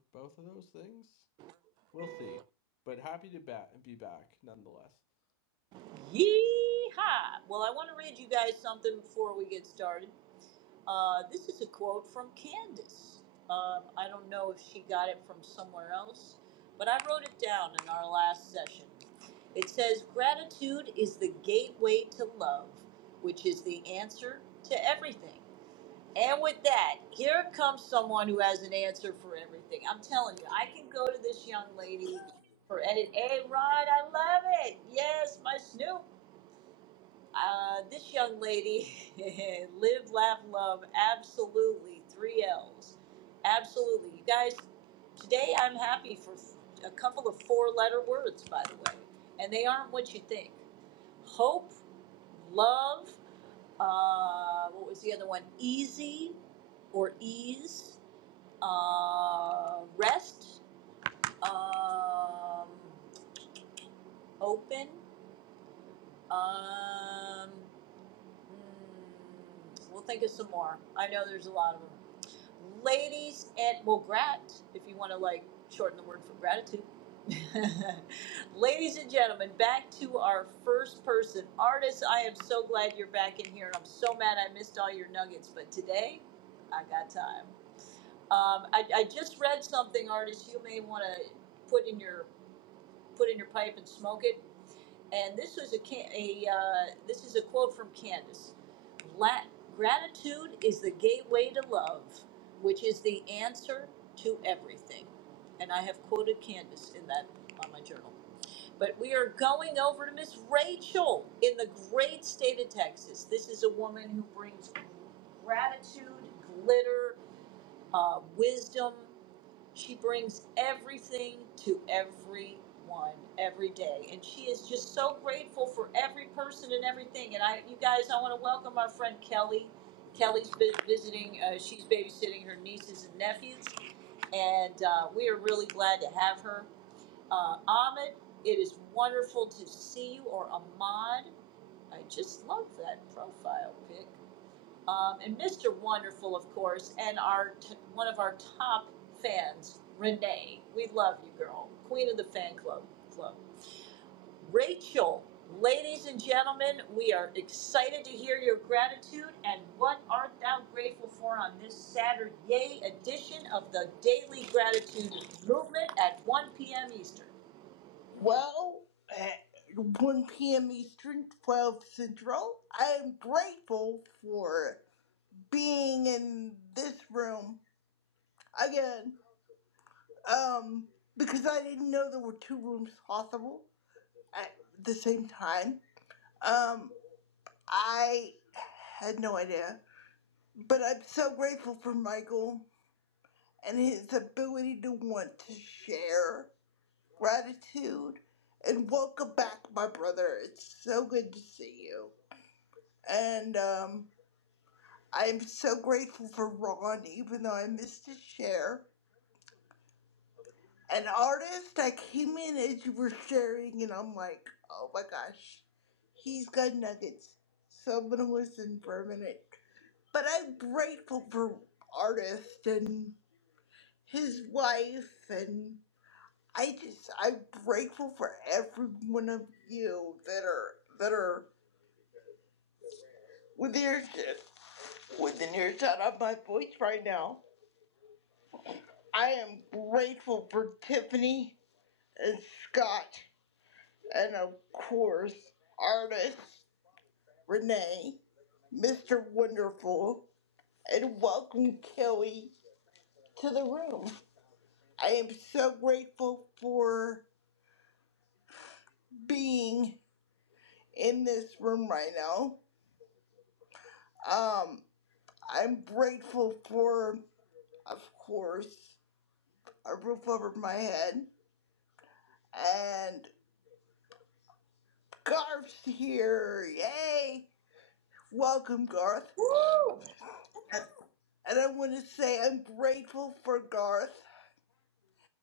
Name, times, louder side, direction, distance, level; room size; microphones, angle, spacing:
voice 1, 0.0-1.2 1.9-2.4 2.9-5.0, left 10 dB, 45° left, 1.5 m, -48 dB
voice 2, 2.0-2.4 5.7-13.2 13.5-16.4 16.7-32.3 32.7-168.3 279.4-280.1, right 17 dB, 30° right, 0.5 m, -34 dB
voice 3, 32.0-32.4 165.1-165.2 168.1-168.8 169.1-169.4 169.7-174.7 175.3-177.5 178.5-179.1 180.2-180.8 181.2-183.6 184.3-184.5 184.8-185.7 186.4-187.0 187.7-190.1 190.5-192.6 193.6-196.4 197.2-198.1 198.6-202.4 203.0-204.0 204.9-208.8 210.9-214.4 214.7-215.6 216.2-217.1 217.7-219.3 220.1-221.6 221.9-223.1 224.1-225.8 226.1-226.3 226.5-231.4 232.8-237.4 238.0-238.1 238.6-241.5 242.2-243.3 243.8-245.4 245.8-246.6 247.5-248.1 248.7-250.2 250.8-252.7 253.4-254.2 255.0-257.2 258.5-258.8 259.1-259.9 260.9-262.5 263.7-264.8 265.4-267.2 267.7-268.7 269.8-271.2 272.5-273.2 275.2-277.4 278.3-279.2 280.2-281.0 281.4-284.5, left 8 dB, 80° left, 1.6 m, -33 dB
8.2 x 7.3 x 6.8 m
hypercardioid pair, 115°, 14 cm